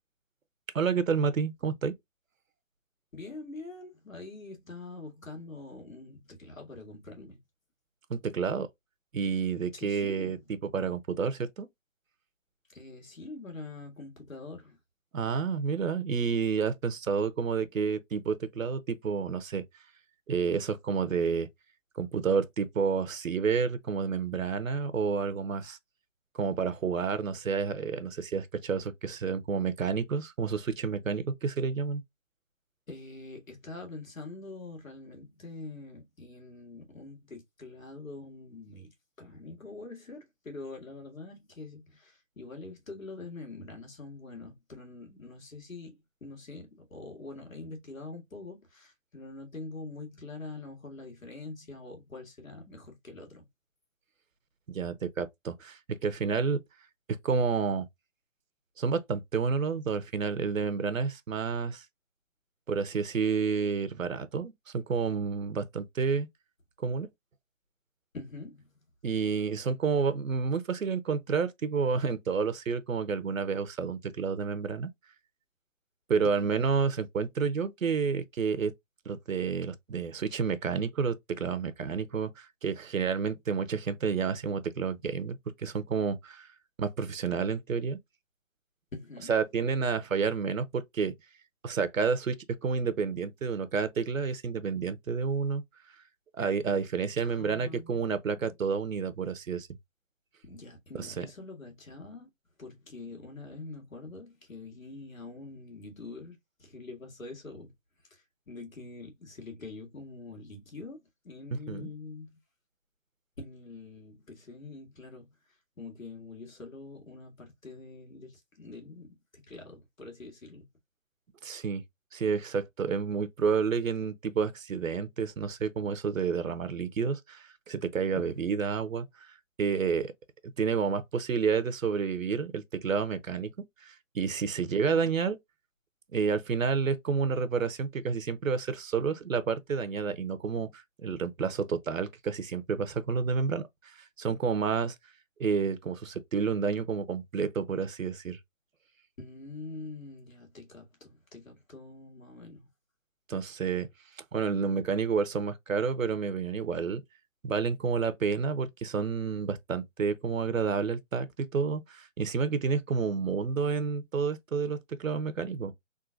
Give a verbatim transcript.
Hola, ¿qué tal, Mati? ¿Cómo estáis? Bien, bien. Ahí estaba buscando un teclado para comprarme. Un teclado. ¿Y de Sí, sí. qué tipo para computador, cierto? Eh, sí, para computador. Ah, mira. ¿Y has pensado como de qué tipo de teclado? Tipo, no sé, eh, esos como de computador tipo ciber, como de membrana o algo más como para jugar, no sé, eh, no sé si has cachado esos que se ven como mecánicos, como esos switches mecánicos que se les llaman. Eh, estaba pensando realmente en un teclado mecánico, puede ser, pero la verdad es que igual he visto que los de membrana son buenos, pero n- no sé si, no sé, o bueno, he investigado un poco, pero no tengo muy clara a lo mejor la diferencia o cuál será mejor que el otro. Ya te capto. Es que al final es como, son bastante buenos los dos. Al final el de membrana es más, por así decir, barato. Son como bastante comunes. Ujú. Y son como muy fáciles de encontrar, tipo en todos los ciber, como que alguna vez he usado un teclado de membrana. Pero al Ya. menos encuentro yo que, que es- los de, los de switches mecánicos, los teclados mecánicos, que generalmente mucha gente le llama así como teclados gamer, porque son como más profesionales en teoría. O Ujú. sea, tienden a fallar menos porque, o sea, cada switch es como independiente de uno, cada tecla es independiente de uno, a, di- a diferencia de membrana que es Ah, como una placa toda unida, por así decir. ya, mira, Entonces, eso lo cachaba porque una vez me acuerdo que vi a un youtuber que le pasó eso, de que se le cayó como líquido en ujú, el, en el P C y claro, como que murió solo una parte del, del, del teclado, por así decirlo. sí, sí, exacto. Es muy probable que en tipo de accidentes, no sé, como eso de derramar líquidos, que se te caiga bebida, agua, eh, tiene como más posibilidades de sobrevivir el teclado mecánico. Y si se llega a dañar, eh, al final es como una reparación que casi siempre va a ser solo la parte dañada y no como el reemplazo total que casi siempre pasa con los de membrana. Son como más eh, como susceptibles a un daño como completo, por así decir. Mm, ya te capto, te capto más o menos. Entonces, bueno, los mecánicos igual son más caros, pero en mi opinión igual valen como la pena porque son bastante como agradables al tacto y todo. Y encima que tienes como un mundo en todo esto de los teclados mecánicos.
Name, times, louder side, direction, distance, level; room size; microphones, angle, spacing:
voice 1, 0.7-1.9 8.1-8.7 9.1-10.4 10.7-11.7 15.1-19.6 20.3-21.5 22.0-25.8 26.3-32.0 54.7-56.6 57.2-57.9 58.8-61.8 62.7-66.3 66.8-67.1 69.0-74.9 76.1-78.7 79.1-86.5 86.8-88.0 89.3-91.1 91.6-95.6 96.3-99.7 100.9-101.2 111.7-111.9 121.4-121.8 122.1-130.1 130.6-133.5 133.8-135.4 136.1-145.0 145.4-148.4 153.3-153.9 154.3-157.0 157.4-161.3 161.5-165.7, right 5 dB, 80° right, 0.7 m, -30 dB
voice 2, 3.1-7.4 9.7-10.5 12.7-14.8 32.9-53.5 68.1-68.8 76.2-76.7 88.9-89.3 97.2-98.6 100.4-102.3 102.6-107.7 108.1-112.4 113.4-115.3 115.8-120.7 128.2-128.6 134.6-135.1 149.2-152.7, left 3 dB, 90° left, 1.7 m, -45 dB
3.7 x 2.3 x 2.5 m
figure-of-eight pair, 155°, 39 cm